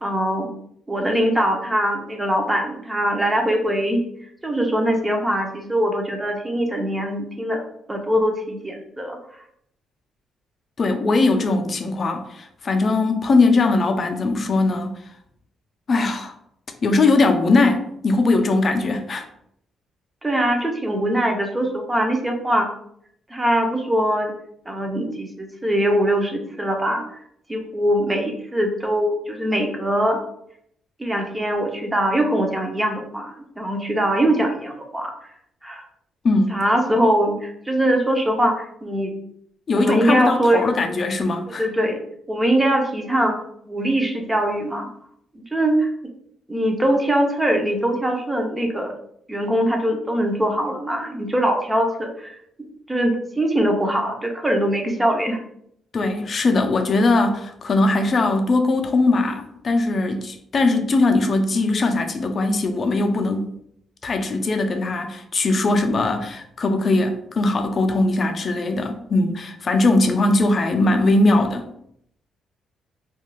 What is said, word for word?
嗯，我的领导他那个老板他来来回回就是说那些话，其实我都觉得听一整年听的耳朵都起茧子了。对，我也有这种情况，反正碰见这样的老板，怎么说呢？哎呀，有时候有点无奈，你会不会有这种感觉？对啊，就挺无奈的。说实话，那些话他不说，呃，几十次也有五六十次了吧，几乎每一次都就是每隔一两天我去到又跟我讲一样的话，然后去到又讲一样的话。嗯，啥时候就是说实话，你我有一种们应该要说，看不到头儿的感觉，是吗？对对对，我们应该要提倡鼓励式教育嘛，就是你都挑刺儿，你都挑刺儿，那个员工他就都能做好了嘛，你就老挑刺儿，就是心情都不好，对客人都没个笑脸。对，是的，我觉得可能还是要多沟通吧。但是，但是就像你说，基于上下级的关系，我们又不能太直接的跟他去说什么，可不可以更好的沟通一下之类的。嗯，反正这种情况就还蛮微妙的。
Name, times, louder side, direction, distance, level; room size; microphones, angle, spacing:
voice 1, 0.0-0.5 0.9-4.1 4.4-7.6 7.9-9.2 20.2-22.7 23.3-24.3 24.7-27.0 27.5-30.2 31.0-35.1 35.6-35.9 36.5-39.1 39.7-40.6 41.5-42.0 42.3-43.4 43.7-44.9 45.3-45.9 46.5-48.9 49.3-52.4 52.9-55.4, right 1 dB, 15° right, 0.6 m, -22 dB
voice 2, 10.8-15.0 15.9-16.4 16.8-19.3 36.2-36.6 39.7-41.6 55.9-63.5 64.0-71.7, left 2 dB, 45° left, 0.4 m, -20 dB
2.3 x 2.3 x 3.1 m
cardioid pair, 90°, 0 cm